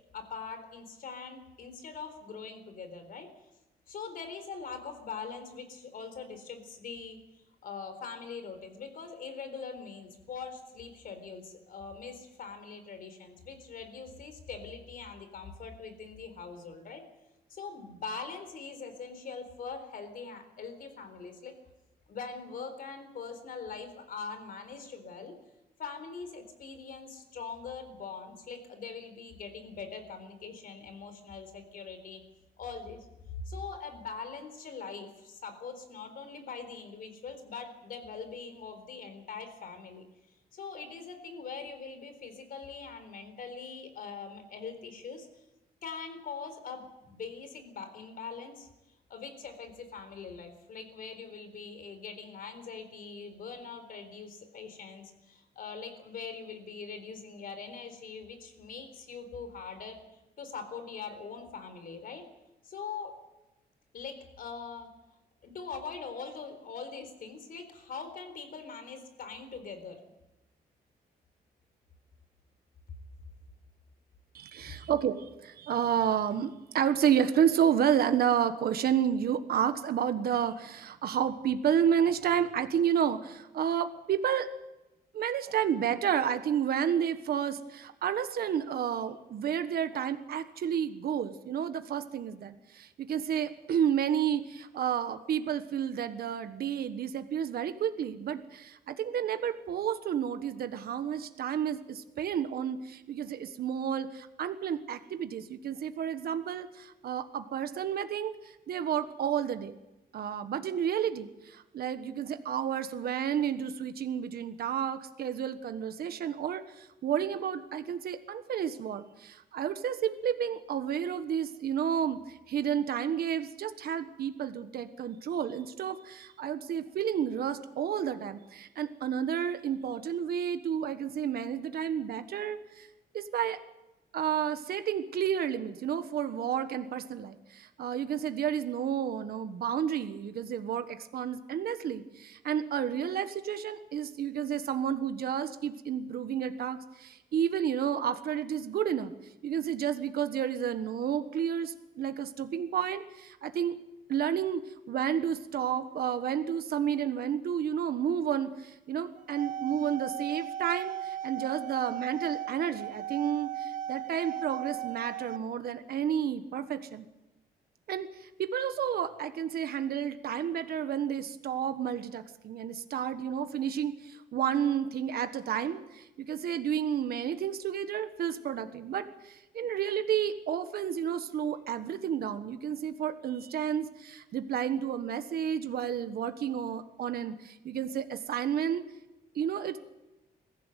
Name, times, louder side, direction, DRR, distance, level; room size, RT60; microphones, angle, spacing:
voice 1, 0.1-3.3 3.9-7.2 7.6-17.1 17.5-21.5 22.1-25.3 25.8-32.2 32.6-33.1 33.3-40.0 40.5-45.3 45.8-48.7 49.1-60.0 60.4-62.3 62.6-63.2 63.9-65.0 65.4-70.0, left 5 dB, 65° left, 9 dB, 4.0 m, -42 dB
voice 2, 74.3-84.5 85.1-109.8 110.1-132.9 133.1-133.6 134.1-149.1 149.4-153.7 154.1-167.0 167.9-188.8 189.3-189.8, right 9 dB, 75° right, 9 dB, 1.3 m, -31 dB
sound 1, 159.2-165.4, right 11 dB, 55° right, 0.7 m, -37 dB
22.0 x 15.5 x 9.3 m, 0.98 s
cardioid pair, 130°, 16 cm